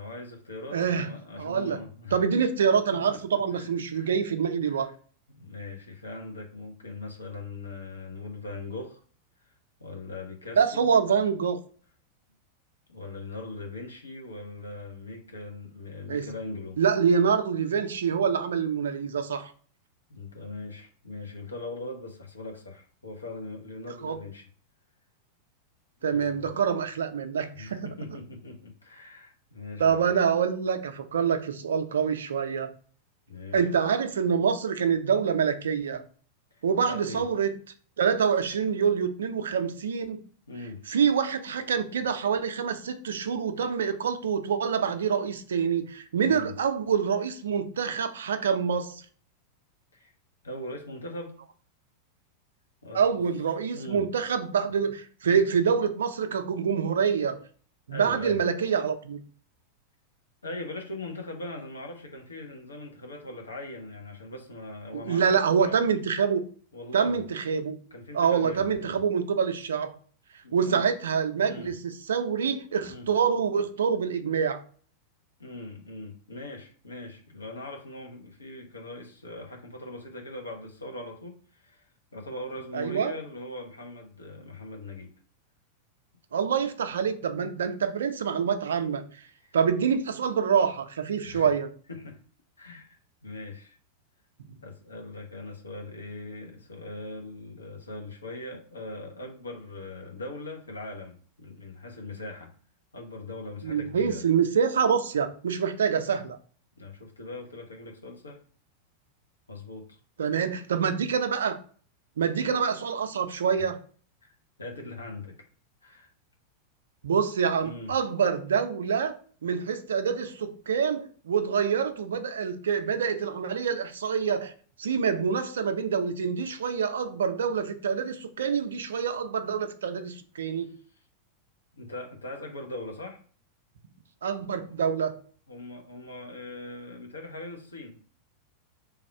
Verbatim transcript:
لو عايز اختيارات آه هقول عشان. لك، طب اديني اختيارات، انا عارفه طبعا بس مش جاي في دماغي دلوقتي. ماشي، في عندك ممكن مثلا آه، نقول فان جوخ، ولا بس بيكاسو، هو فان جوخ. ولا ليوناردو دافنشي، ولا ميكال اس- ميكелانجلو. لا، ليوناردو دافنشي هو اللي عمل الموناليزا، صح. انت ماشي ماشي، انت الاول غلط بس هحسبها لك صح، هو فعلا ليوناردو خب دافنشي. تمام، ده كرم اخلاق منك. ماشي طب انا هقول لك، افكر لك في سؤال قوي شويه. انت ماشي. عارف ان مصر كانت دوله ملكيه، وبعد اكيد. ثوره ثلاثة وعشرين يوليو اتنين وخمسين مم. في واحد حكم كده حوالي خمس ست شهور وتم اقالته وتولى بعديه رئيس تاني. مين مم. اول رئيس منتخب حكم مصر؟ اول رئيس منتخب. اول رئيس امم منتخب بعد في في دوله مصر كجمهوريه بعد ايوه ايوه الملكيه على طول. ايوه، بلاش تقول منتخب بقى، انا ما اعرفش كان في نظام انتخابات ولا اتعين يعني، عشان بس ما هو لا لا، معروف هو تم معروف. انتخابه. تم والله انتخابه. كان في اه انتخاب والله تم من انتخابه اه. من قبل الشعب. وساعتها امم المجلس الثوري امم اختاروا واختاروا بالاجماع. امم أمم. ماشي ماشي، انا اعرف ان هو في كان رئيس حكم فتره بسيطه كده بعد الثوره على طول، يعتبر اول رئيس جمهوريه ايوه. اللي هو محمد محمد نجيب. الله يفتح عليك، طب ما انت ده انت برنس معلومات عامه. طب اديني بقى سؤال بالراحه خفيف شويه. ماشي، أسألك أنا سؤال إيه، سؤال سهل شوية. آه، أكبر دولة في العالم من من حيث المساحة، أكبر دولة مساحتها من حيث كبيرة. المساحه روسيا، مش محتاجه سهله. لو شفت بقى قلت لك أجيب لك سؤال سهل. مظبوط. تمام، طب ما اديك انا بقى ما اديك انا بقى سؤال اصعب شويه. هات اللي عندك. بص يا عم، امم اكبر دوله من حيث تعداد السكان واتغيرت وبدا الك... بدات العمليه الاحصائيه في م- منافسه ما بين دولتين، دي شويه اكبر دوله في التعداد السكاني ودي شويه اكبر دوله في التعداد السكاني. أنت أنت عايز أكبر دولة صح؟ اكبر دوله. هم هم آه، متهيألي حوالين الصين.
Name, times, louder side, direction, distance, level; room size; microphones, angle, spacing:
voice 1, 0.0-2.2 2.9-3.2 3.5-4.1 4.7-4.9 5.3-9.0 9.8-10.9 12.9-16.8 20.1-24.5 26.0-26.5 27.6-30.1 33.3-33.7 36.5-37.2 40.5-40.8 46.3-46.5 49.9-50.1 50.4-51.3 52.8-53.2 53.7-54.1 57.9-58.4 60.4-65.8 66.7-67.2 67.9-69.0 70.4-70.9 71.4-71.7 72.9-73.1 75.4-85.1 89.4-89.6 91.2-91.5 91.9-92.2 92.6-93.8 94.6-102.5 102.9-104.2 106.8-108.4 109.5-110.0 113.6-113.7 114.2-115.4 115.8-116.1 117.6-117.9 130.6-130.7 131.8-133.2 134.6-134.8 135.5-138.0, left 2 dB, 75° left, 0.8 m, -40 dB
voice 2, 0.7-1.1 1.4-1.8 2.1-4.9 10.6-11.6 16.1-16.3 16.8-19.5 24.0-24.2 26.0-27.9 29.8-32.7 33.5-36.0 36.6-37.5 38.0-40.2 40.9-49.0 52.9-57.4 57.9-59.2 65.0-66.4 66.9-67.8 68.1-69.9 70.5-74.6 82.7-83.1 86.3-89.0 89.5-91.7 103.6-106.4 110.2-111.6 112.2-113.8 117.0-119.2 119.4-124.5 124.8-130.7 134.2-135.2, right 6 dB, 65° right, 0.4 m, -26 dB
3.4 x 2.3 x 4.3 m
figure-of-eight pair, 90°, 0 cm